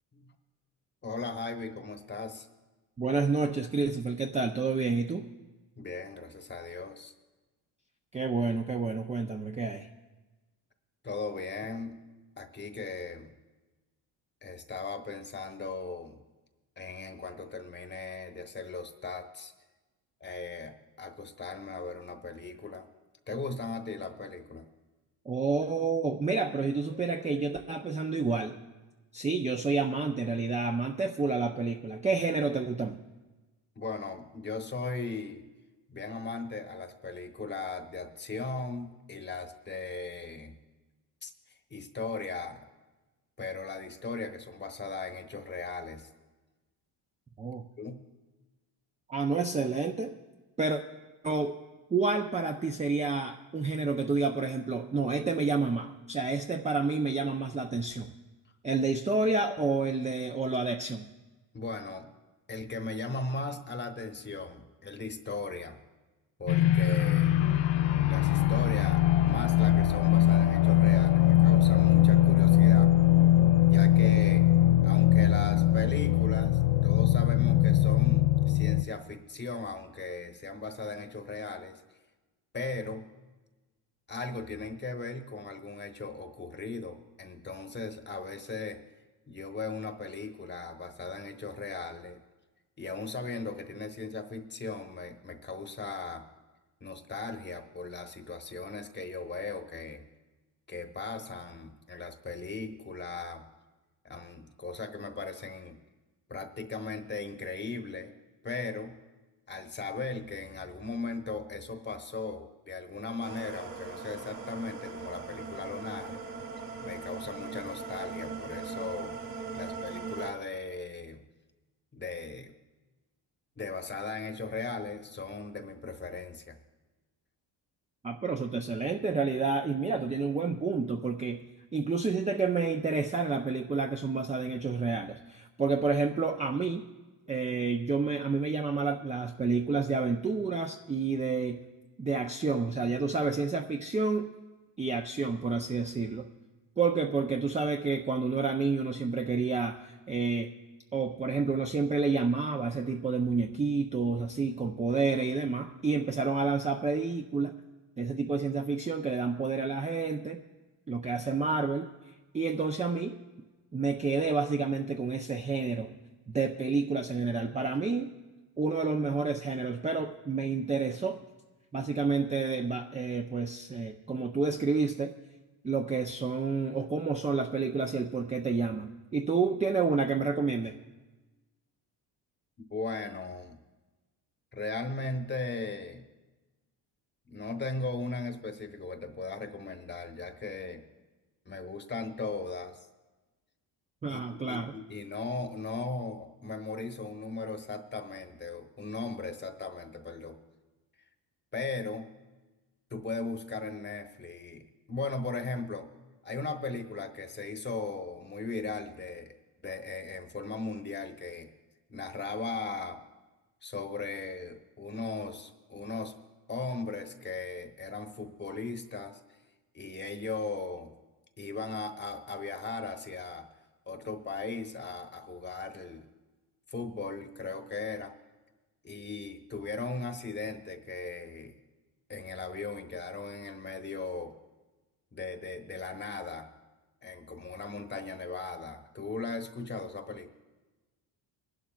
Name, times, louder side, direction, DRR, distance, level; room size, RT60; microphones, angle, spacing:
voice 1, 1.0-2.5 5.8-7.1 11.0-12.0 12.4-13.3 14.4-16.2 16.8-19.5 20.2-22.9 23.3-24.7 33.7-35.4 35.9-40.6 41.2-41.3 41.7-42.6 43.4-46.1 47.8-48.1 61.5-62.1 62.5-65.8 66.4-67.4 68.1-72.9 73.6-74.5 74.8-81.8 82.5-83.1 84.1-88.8 89.3-92.2 92.8-96.3 96.8-100.0 100.7-103.4 104.0-105.8 106.3-108.1 108.4-109.0 109.5-116.2 116.8-119.1 119.5-121.2 121.9-122.5 123.6-126.6 182.7-183.6 184.5-186.0 187.3-190.9 191.5-192.8 194.1-200.4 201.5-202.1 202.9-205.9 206.2-209.4 209.6-211.5 211.9-213.0 213.6-216.2 216.5-219.2 219.7-220.9 221.4-223.5 223.9-226.1 226.7-228.2 228.8-231.5 232.1-234.3 235.1-236.5 237.0-240.3, left 4 dB, 25° left, 7 dB, 0.9 m, -38 dB
voice 2, 3.0-5.3 8.1-9.9 25.3-28.6 29.1-33.0 47.4-47.6 49.1-50.2 50.6-50.8 51.2-51.6 51.9-58.1 58.6-61.1 128.0-131.4 131.7-136.9 137.3-141.6 142.0-144.3 144.8-146.3 146.8-150.5 150.9-157.5 158.0-160.4 160.9-161.9 162.3-163.2 163.7-165.9 166.3-168.1 168.6-171.2 171.7-175.1 175.6-180.8 194.0-194.7, right 4 dB, 15° right, 4 dB, 0.4 m, -29 dB
sound 1, 66.5-78.8, left 14 dB, 70° left, 0.5 m, -22 dB
sound 2, 113.2-120.3, right 5 dB, 45° right, 1.9 m, -40 dB
24.5 x 11.5 x 2.3 m, 1.2 s
cardioid pair, 110°, 47 cm